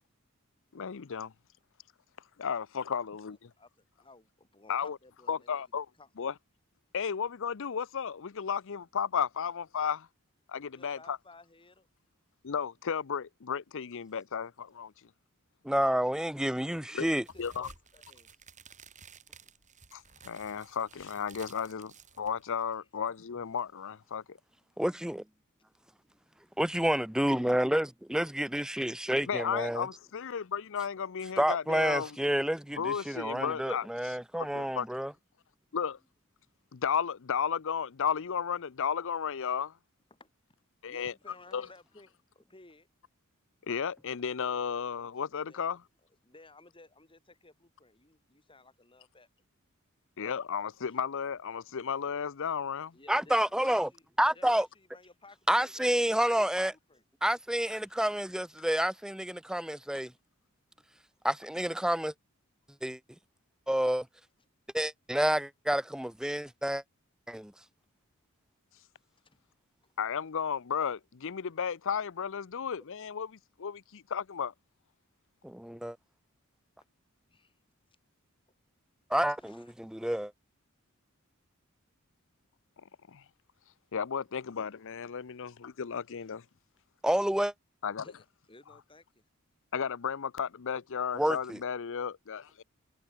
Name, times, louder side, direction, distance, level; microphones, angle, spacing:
voice 1, 0.7-1.3 2.4-3.5 4.7-5.0 5.3-5.9 6.2-6.3 6.9-10.1 10.5-11.2 12.4-15.1 16.9-17.1 17.4-17.7 19.9-24.4 29.3-32.2 32.8-34.9 35.7-36.0 36.7-39.8 40.8-41.1 41.5-41.7 43.7-45.8 50.2-52.9 70.0-74.5 83.1-83.2 83.9-86.4 87.8-88.1 89.7-92.6, left 7 dB, 65° left, 0.6 m, -34 dB
voice 2, 3.2-5.6 6.0-6.3 10.7-11.9 16.6-17.0 17.3-18.5 22.8-22.9 40.1-40.3 40.9-42.9 45.4-45.8 46.2-49.3 52.9-54.1 54.3-56.0 56.3-57.0 67.3-67.5 69.3-69.4 69.8-69.9 77.3-77.6 79.3-79.7 88.0-89.2, left 2 dB, 25° left, 6.0 m, -57 dB
voice 3, 15.6-17.2 24.8-25.2 26.6-29.8 31.4-35.1 53.1-53.9 54.2-54.7 55.5-56.7 57.2-60.1 61.2-62.1 62.8-63.0 63.7-64.1 64.7-66.8 67.3-67.5 75.4-76.0 79.1-80.3 87.0-87.5 91.2-91.6, right 1 dB, 5° right, 0.5 m, -29 dB
sound 1, 17.2-22.7, right 6 dB, 35° right, 7.4 m, -55 dB
head